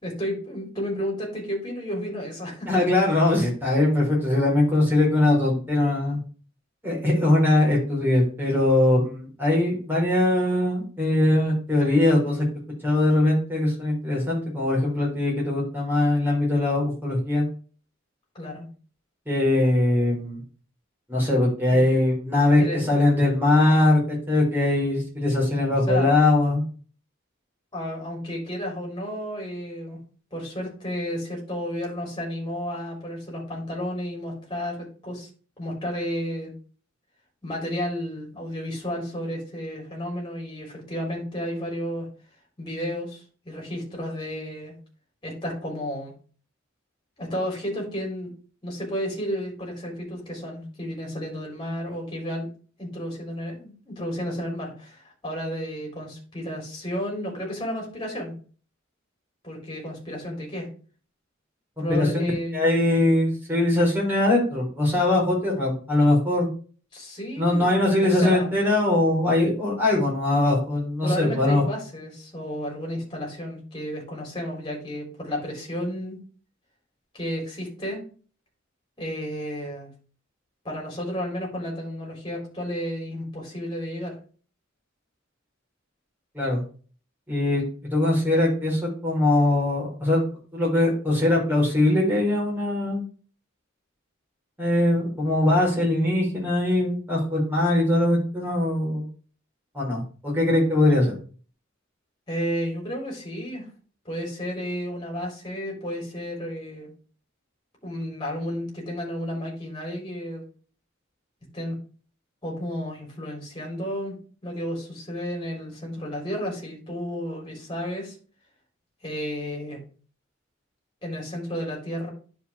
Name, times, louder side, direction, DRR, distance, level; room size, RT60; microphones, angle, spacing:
voice 1, 0.0-2.8 18.3-18.7 21.7-21.8 22.6-22.8 25.9-26.1 27.7-30.0 30.3-35.3 35.6-36.5 37.4-42.1 42.6-44.8 45.2-46.1 47.2-48.3 48.6-52.5 52.8-58.4 59.4-60.7 61.8-62.7 66.9-68.5 71.0-76.2 77.1-78.1 79.0-79.9 80.6-84.2 102.3-103.6 104.1-106.9 107.8-110.4 111.5-111.8 112.4-114.2 114.4-118.1 119.0-119.8 121.0-122.1, equal, 20° left, -1 dB, 3.8 m, -32 dB
voice 2, 2.7-6.2 6.8-12.5 12.8-17.5 19.3-20.4 21.1-26.6 61.8-66.5 67.4-71.6 86.3-86.6 87.3-90.2 90.5-93.0 94.6-99.1 99.7-101.1, left 1 dB, 10° right, -4 dB, 4.2 m, -21 dB
11.0 x 4.9 x 3.5 m, 0.39 s
head